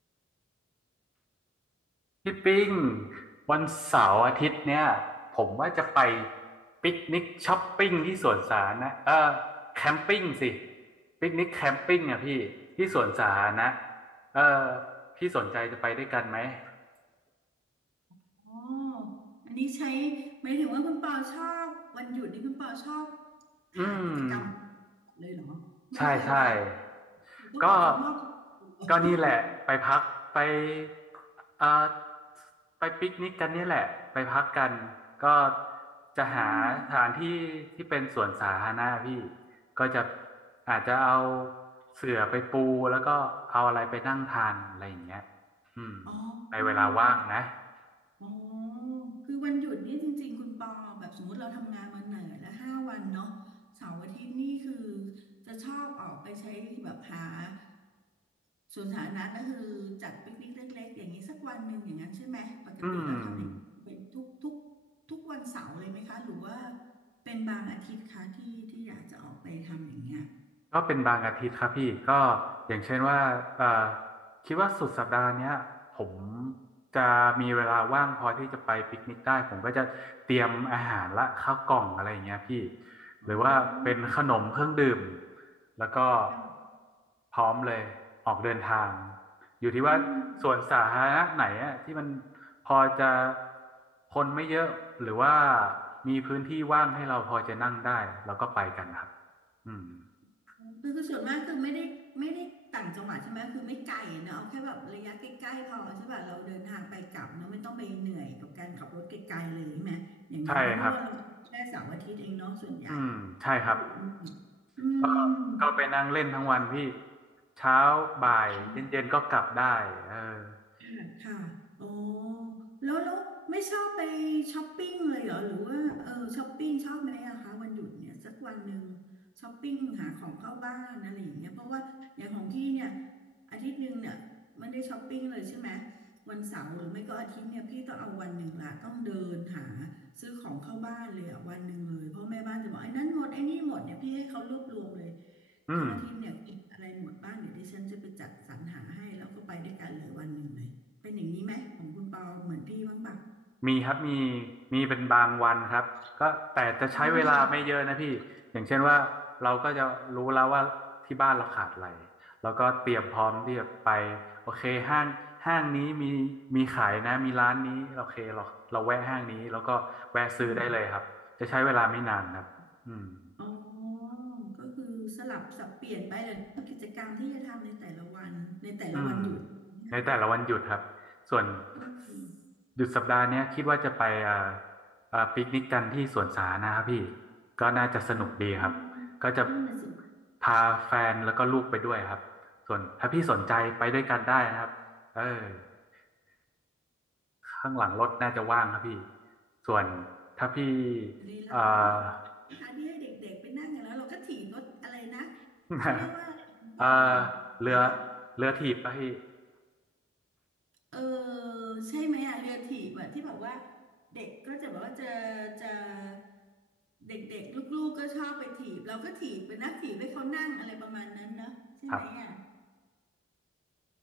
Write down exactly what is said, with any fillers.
พี่ปิ้งวันเสาร์อาทิตย์เนี่ยผมว่าจะไปปิกนิกช้อปปิ้งที่สวนสาธารณะเออแคมปิ้งสิปิกนิกแคมปิ้งอ่ะพี่ที่สวนสาธารณะเออพี่สนใจจะไปด้วยกันไหมอ๋ออันนี้ใช้หมายถึงว่าคุณเปาชอบวันหยุดนี่คุณเปาชอบอืหากิจกรรมมเลยเหรอไม่ใช่ใช่ต้องก็ออกจากนอกก็นี่แหละไปพักไปเอ่อไปปิกนิกกันเนี่ยแหละไปพักกันก็จะหาสถานที่ที่เป็นสวนสาธารณะพี่ก็จะอาจจะเอาเสื่อไปปูแล้วก็เอาอะไรไปนั่งทานอะไรอย่างเงี้ยอืมอ๋ในเวลาอว่างนะอ๋อคือวันหยุดนี่จริงๆคุณปอแบบสมมุติเราทำงานมาเหนื่อยแล้วห้าวันเนาะเสาร์อาทิตย์นี่คือจะชอบออกไปใช้แบบหาสวนสาธารณะก็คือจัดปิกนิกเล็กๆอย่างนี้สักวันหนึ่งอย่างนั้นใช่ไหมปกอืติเราทำอย่างม เป็นทุกทุกทุกวันเสาร์เลยไหมคะหรือว่าเป็นบางอาทิตย์คะที่ที่อยากจะออกไปทำอย่างเงี้ยก็เป็นบางอาทิตย์ครับพี่ก็อย่างเช่นว่าเอ่อคิดว่าสุดสัปดาห์เนี้ยผมจะมีเวลาว่างพอที่จะไปปิกนิกได้ผมก็จะเตรียมอาหารละข้าวกล่องอะไรอย่างเงี้ยพี่หรือว่าเป็นขนมเครื่องดื่มแล้วก็พร้อมเลยออกเดินทางอยู่ที่ว่าอืมส่วนสาธารณะไหนอะที่มันพอจะคนไม่เยอะหรือว่ามีพื้นที่ว่างให้เราพอจะนั่งได้เราก็ไปกันครับอืม คือคือส่วนมากคือไม่ได้ไม่ได้ต่างจังหวัดใช่ไหมคือไม่ไกลเนอะเอาแค่แบบระยะใกล้ๆพอใช่ป่ะเราเดินทางไปกลับเนอะไม่ต้องไปเหนื่อยกับการขับรถไกลๆเลยใช่ไหมอย่างนั้ใช่นนะเพครับราะว่าเราแค่เสาร์อาทิตย์เองเนาะส่วนใหญ่อืมใช่ครับอืมอืก็มก็ไปนั่งเล่นทั้งวันพี่เช้าบ่ายเย็นๆก็กลับได้เออค่ะค่ะอ๋อแล้วแล้วไม่ชอบไปช้อปปิ้งเลยเหรอหรือว่าเออช้อปปิ้งชอบไหมอะคะวันหยุดเนี่ยสักวันหนึ่งช้อปปิ้งหาของเข้าบ้านอะไรอย่างเงี้ยเพราะว่าอย่างของพี่เนี่ยอาทิตย์หนึ่งเนี่ยมันได้ช้อปปิ้งเลยใช่ไหมวันเสาร์หรือไม่ก็อาทิตย์เนี่ยพี่ต้องเอาวันหนึ่งละต้องเดินหาซื้อของเข้าบ้านเลยอะวันหนึ่งเลยเพราะแม่บ้านจะบอกไอ้นั้นหมดไอ้นี่หมดเนี่ยพี่ให้เขารวบรวมเลยอืมทั้งอาทิตย์เนี่ยกินอะไรหมดบ้างเดี๋ยวดิฉันจะไปจัดสรรหาให้แล้วก็ไปด้วยกันเลยวันหนึ่งเลย เป็นอย่างนี้ไหมของคุณเปาเหมือนพี่บ้างปะมีครับมีมีเป็นบางวันครับก็แต่จะใช้เวลาไม่เยอะนะพี่อย่างเช่นว่าเราก็จะรู้แล้วว่าที่บ้านเราขาดอะไรแล้วก็เตรียมพร้อมที่จะไปโอเคห้างห้างนี้มีมีขายนะมีร้านนี้โอเคเราเราแวะห้างนี้แล้วก็แวะซื้อได้เลยครับจะใช้เวลาไม่นานครับอืมอ๋อก็คือสลับสับเปลี่ยนไปเลยกิจกรรมที่จะทำในแต่ละวันในแต่ละอืมวันหยุดในแต่ละวันหยุดครับส่วนอืมหยุดสัปดาห์เนี้ยคิดว่าจะไปอ่าอ่าปิกนิกกันที่สวนสาธารณะครับพี่ก็น่าจะสนุกดีครับก็จะนั่นน่ะสิพาแฟนแล้วก็ลูกไปด้วยครับส่วนถ้าพี่สนใจไปด้วยกันได้นะครับเออข้างหลังรถน่าจะว่างครับพี่ส่วนถ้าพี่ดีแล้วเอ่อ อันนี้ให้เด็กๆไปนั่งกันแล้วเราก็ถีบรถอะไรนะเขาเรียกว่าอะไรคุณ เอ่ปออเรือเรือถีบป่ะพี่เออใช่ไหมอะเรือถีบอะที่แบบว่าเด็กก็จะแบบว่าจะจะเด็กๆลูกๆก็ชอบไปถีบเราก็ถีบไปนะถีบให้เขานั่งอะไรประมาณนั้นเนอะใช่ครับไหมอะ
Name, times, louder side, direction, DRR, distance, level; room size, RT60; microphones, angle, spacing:
voice 1, 2.2-5.0 5.3-6.3 6.8-9.4 9.7-10.6 11.2-12.5 12.8-13.8 14.3-14.8 15.2-16.6 23.8-24.4 26.0-26.7 27.3-28.0 28.9-29.4 29.7-30.1 30.3-30.9 31.1-31.2 31.6-31.9 32.8-34.9 35.2-35.5 36.2-39.3 39.8-40.1 40.7-41.5 42.0-45.2 45.8-46.1 46.5-47.5 62.8-63.5 70.7-72.4 72.7-74.0 74.4-75.6 75.9-76.5 76.9-85.2 85.8-86.3 87.3-87.9 88.3-89.1 89.6-90.0 90.4-93.4 94.1-95.7 96.0-99.1 99.7-99.9 110.5-110.9 112.9-113.8 115.2-115.3 115.6-116.9 117.6-120.5 145.7-146.0 153.6-155.9 156.2-158.2 158.5-159.1 159.4-160.7 161.1-164.2 164.5-165.1 165.4-171.0 171.4-172.4 172.9-173.2 178.9-179.2 179.9-180.8 181.3-181.6 182.8-184.6 185.1-187.1 187.6-188.7 189.2-189.5 190.4-192.2 192.7-194.7 195.2-195.6 197.4-199.0 199.6-200.0 200.4-201.1 201.5-202.2 205.7-206.1 206.8-207.3 207.6-208.0 208.4-209.2 221.9-222.0, equal, 5° right, 3 dB, 0.3 m, -28 dB
voice 2, 18.4-19.1 19.4-23.2 23.7-24.5 25.2-25.6 25.9-26.6 27.4-28.2 28.6-29.3 36.2-36.8 46.0-47.2 48.2-53.4 53.8-57.6 58.7-63.5 63.9-64.6 65.1-66.8 67.3-70.3 83.2-84.0 86.3-86.4 89.9-90.3 100.6-111.2 111.5-113.2 113.6-114.3 114.8-115.6 116.4-116.5 118.5-118.8 120.8-129.0 129.4-133.0 133.5-134.2 134.6-135.9 136.3-145.2 145.7-150.7 151.0-153.2 156.0-156.1 156.9-157.4 170.4-170.7 173.4-180.1 181.7-182.4 188.1-188.2 188.6-189.1 189.5-190.0 201.2-202.0 202.5-205.4 205.9-206.4 206.6-207.3 207.7-208.0 210.9-213.7 214.1-216.2 217.0-222.4, right 2 dB, 70° right, 4 dB, 1.2 m, -38 dB
16.5 x 7.2 x 3.4 m, 1.4 s
head